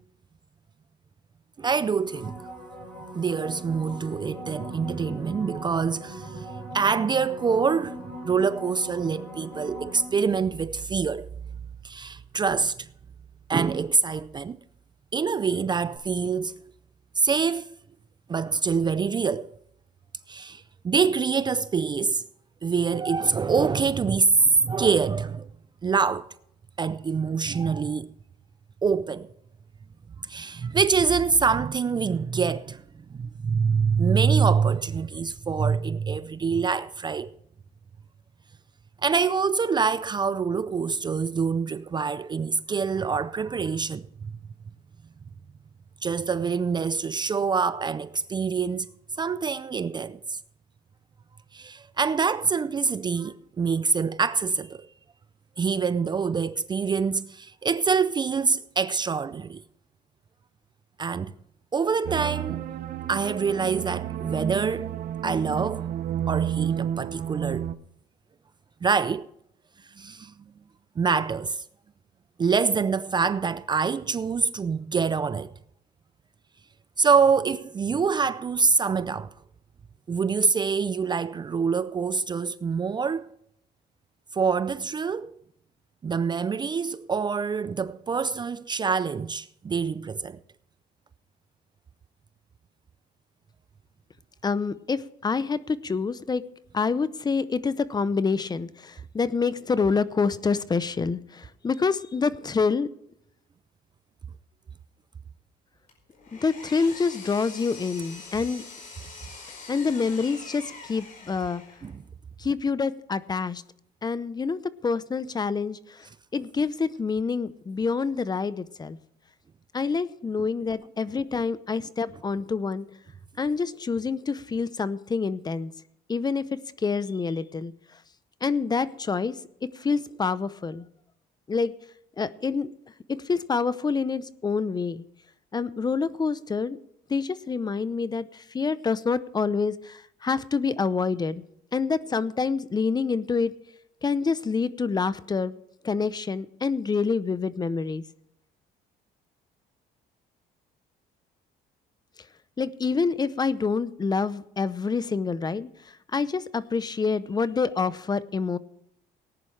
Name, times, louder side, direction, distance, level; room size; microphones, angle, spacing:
voice 1, 1.6-2.3 3.1-11.3 11.8-12.9 13.5-14.6 15.1-16.6 17.2-17.7 18.3-19.5 20.3-22.2 22.6-25.5 25.8-26.3 26.8-28.1 28.8-29.3 30.2-32.8 33.1-37.3 39.0-44.3 46.0-48.9 49.2-50.4 51.5-54.9 55.6-59.6 61.0-61.3 61.7-62.6 63.1-64.9 65.2-65.9 66.3-67.7 68.8-69.3 70.0-70.3 71.0-71.6 72.4-75.5 77.0-79.3 80.1-83.3 84.3-85.4 86.0-90.4 111.8-111.9, right 5 dB, 25° right, 0.4 m, -25 dB
sound 1, 2.0-10.6 16.0-16.1, right 1 dB, 5° left, 6.0 m, -40 dB
sound 2, 62.0-67.7, right 10 dB, 55° right, 0.8 m, -31 dB
voice 2, 94.4-96.4 96.7-102.9 106.3-108.6 109.7-111.6 112.4-113.6 114.0-116.1 116.3-119.0 119.7-122.9 123.4-125.7 126.1-127.7 128.4-129.3 129.7-130.9 131.5-131.7 132.2-132.7 133.1-135.0 135.5-136.8 137.1-141.4 141.7-143.5 144.0-145.6 145.8-148.0 152.6-158.6, left 5 dB, 25° left, 0.7 m, -27 dB
Power tool, 105.9-112.0, left 4 dB, 50° left, 5.0 m, -44 dB
18.5 x 10.5 x 3.3 m
cardioid pair, 110°, 17 cm